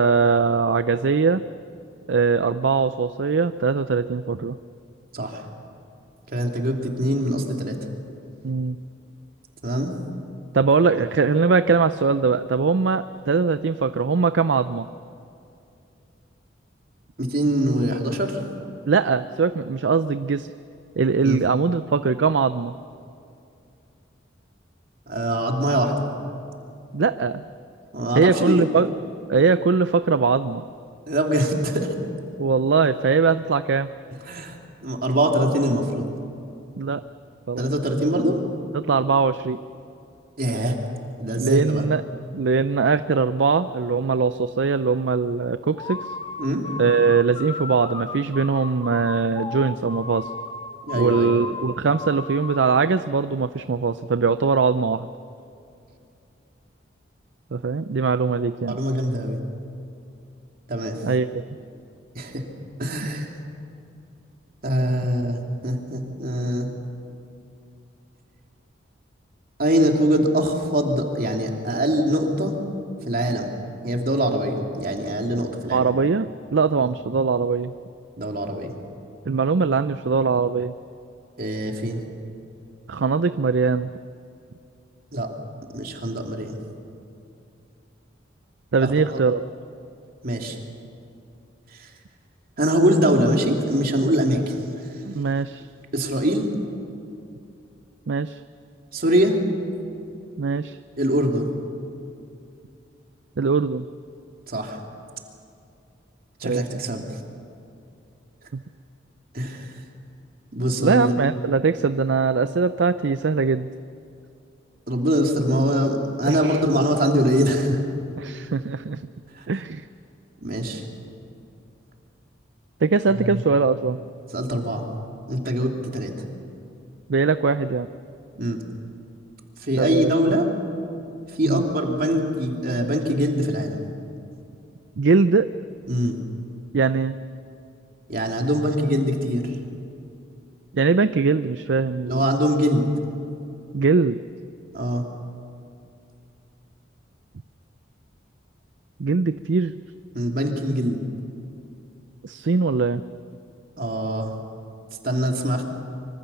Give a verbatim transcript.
آه عجزية، آه أربعة وصاصية، تلاتة وتلاتين فرة. صح. كده انت جبت اتنين من اصل تلاتة. مم. تمام. طب أقول لك، خلينا بقى نتكلم على السؤال ده بقى. طب هما تلاتة وتلاتين فقرة، هما كام عظمة؟ ميتين وحداشر. لا سيبك، مش قصدي الجسم، ال- مم. العمود الفقري كام عظمة؟ آه عضماية واحدة. لا، ما هي اعرفش كل ليه. فقرة هي كل فقرة بعظمة. لا بجد. والله، فهي بقى تطلع كام؟ أربعة وتلاتين المفروض. لا غلط. تلاتة وتلاتين برضو. تطلع أربعة وعشرين. ياه، ده ازاي ده لأن بقى؟ لأن آخر أربعة اللي هما الوسوسية اللي هما الكوكسكس مم. آه لازقين في بعض، مفيش بينهم آه جوينتس أو مفاصل. ايوه ايوه. وال... والخمسة اللي فيهم بتاع العجز برضو مفيش مفاصل، فبيعتبر عظمة واحدة. أنت فاهم؟ دي معلومة ليك يعني. معلومة جامدة أوي. تمام. أي خدمة. آه. أين توجد أخفض يعني أقل نقطة في العالم؟ هي في دولة عربية، يعني أقل نقطة في العالم. عربية؟ لا طبعا مش في الدولة العربية. دولة عربية. المعلومة اللي عندي مش في الدولة العربية. إيه فين؟ خنادق ماريانا. لا مش خندق مريم. طب لا اديني برضه. اختيارات. ماشي. أنا هقول دولة، ماشي، مش هنقول أماكن. ماشي. إسرائيل. ماشي. سوريا. ماشي. الأردن. الأردن. صح. شكلك ماشي. تكسب. بص لا يا عم، انت اللي هتكسب ده، انا الأسئلة بتاعتي سهلة جدا. ربنا يستر، ما هو انا برضه المعلومات عندي قليله. ماشي. انت كده سألت كام سؤال أصلا؟ سألت أربعة، أنت جاوبت ثلاثة. باقيلك واحد يعني. امم في طب أي ماشي. دولة في مم. أكبر بنك آه، بنك جلد في العالم؟ جلد؟ امم يعني يعني عندهم بنك جلد كتير. يعني ايه بنك جلد؟ مش اللي هو فاهم. عندهم جلد. جلد؟ اه. جلد كتير؟ مم، بنك الجلد. الصين ولا ايه؟ اه. استنى تسمع.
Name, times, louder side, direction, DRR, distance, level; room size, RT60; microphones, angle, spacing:
voice 1, 0.0-1.4 2.1-4.6 8.4-8.8 10.5-14.9 18.9-20.5 21.0-22.7 26.9-27.4 28.1-28.9 29.3-30.6 32.4-33.9 36.8-37.0 37.5-37.6 38.7-39.6 41.4-42.0 42.3-46.1 46.8-50.3 51.0-55.1 57.5-58.8 61.0-61.3 75.7-77.7 79.3-80.7 82.9-83.9 88.7-89.4 95.0-95.6 98.1-98.4 100.4-100.8 103.4-103.9 106.4-106.6 108.5-108.6 110.8-113.7 116.3-116.6 118.2-119.0 119.5-119.8 122.8-124.0 127.1-127.9 129.8-130.4 131.5-131.6 135.0-135.5 136.7-137.2 140.7-142.2 143.7-144.2 149.0-149.7 152.2-153.0, right 5 dB, 70° right, 12 dB, 0.5 m, -21 dB
voice 2, 6.3-7.8 9.6-9.9 17.2-18.4 21.2-21.4 25.1-26.0 27.9-28.7 31.1-31.9 34.3-34.6 34.8-36.1 37.6-38.4 40.4-40.8 41.2-41.8 46.4-46.6 50.9-51.3 58.7-59.4 60.7-61.0 62.1-62.4 62.8-63.3 64.6-66.7 69.6-72.6 73.1-73.5 73.8-75.9 78.2-78.7 81.4-82.0 85.1-85.3 85.7-86.6 88.8-89.2 90.2-90.6 91.8-91.9 92.6-94.5 94.8-95.0 95.9-96.5 98.9-99.4 101.0-101.5 104.5-104.8 106.4-107.1 109.3-109.7 110.5-111.2 114.9-117.8 119.4-119.5 120.4-120.8 123.2-123.4 124.3-124.8 125.3-126.1 128.4-128.6 129.6-130.5 131.3-133.8 135.9-136.2 138.1-139.5 142.0-142.9 144.7-145.0 150.1-151.0 153.8-154.3 155.0-155.6, equal, 50° right, 2 dB, 3.0 m, -23 dB
sound 1, 45.7-53.0, left 3 dB, 30° left, 0.8 m, -34 dB
25.5 x 25.0 x 7.0 m, 2.6 s
head